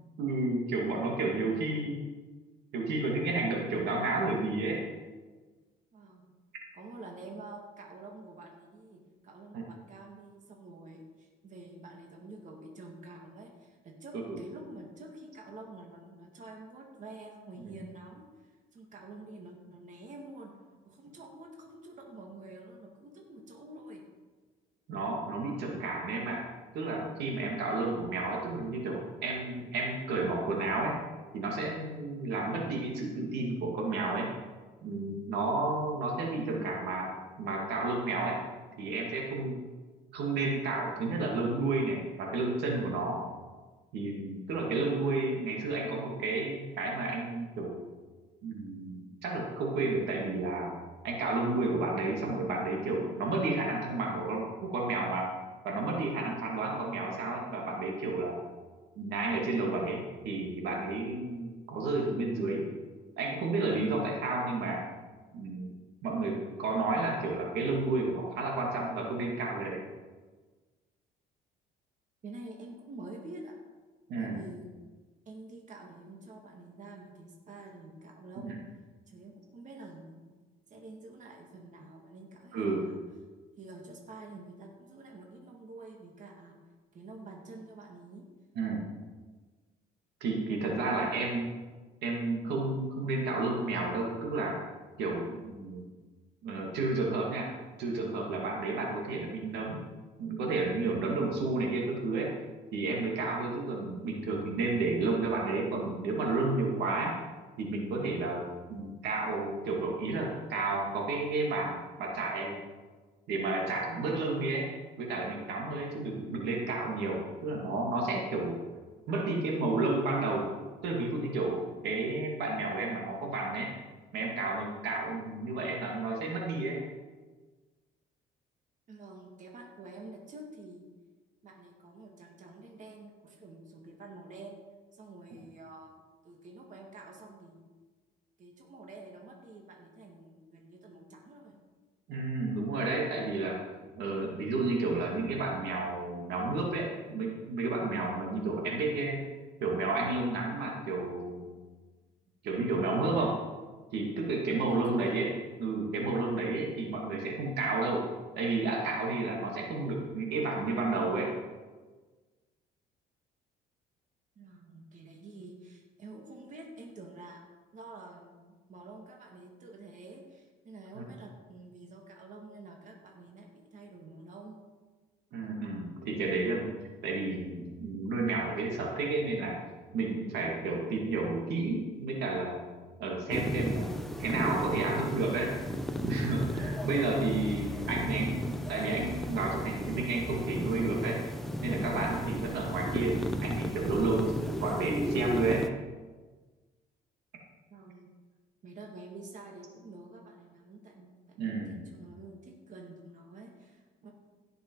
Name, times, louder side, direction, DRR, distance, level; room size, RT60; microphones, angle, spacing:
voice 1, 0.2-1.9 2.7-4.8 9.5-9.6 14.3-14.4 24.9-26.5 26.7-31.0 31.3-34.3 34.8-37.1 37.4-38.4 38.8-39.6 40.1-43.2 43.9-47.8 48.4-50.7 51.0-55.3 55.6-58.4 59.0-62.7 63.2-64.8 65.3-65.7 66.0-69.8 74.1-74.4 78.4-78.6 82.5-82.8 88.6-88.8 90.2-91.6 92.0-94.6 95.0-95.9 96.4-97.5 97.8-99.8 100.2-102.3 102.7-107.1 107.6-112.6 113.3-114.7 115.0-118.6 119.1-120.5 120.8-123.7 124.1-126.8 142.1-143.6 144.0-149.2 149.6-151.5 152.4-153.4 153.9-155.3 155.6-158.1 158.4-161.3 170.9-171.0 175.3-176.8 177.0-179.6 179.9-182.6 183.0-183.9 184.2-185.6 186.0-191.2 191.6-195.7 201.4-201.8, right 3 dB, 80° right, 0 dB, 2.3 m, -31 dB
voice 2, 0.9-1.8 5.9-6.3 6.7-20.5 20.8-24.0 72.2-73.6 74.2-74.9 75.3-78.6 79.1-80.3 80.7-83.0 83.6-86.6 86.9-88.3 128.9-130.8 131.4-134.6 134.9-137.6 138.4-141.6 154.7-155.2 164.4-167.4 167.7-174.6 197.7-198.1 198.6-204.1, right 2 dB, 50° right, 1 dB, 2.0 m, -48 dB
sound 1, 183.3-195.7, equal, ahead, 0.8 m, -34 dB
16.0 x 6.7 x 4.7 m, 1.3 s
cardioid pair, 110°, 17 cm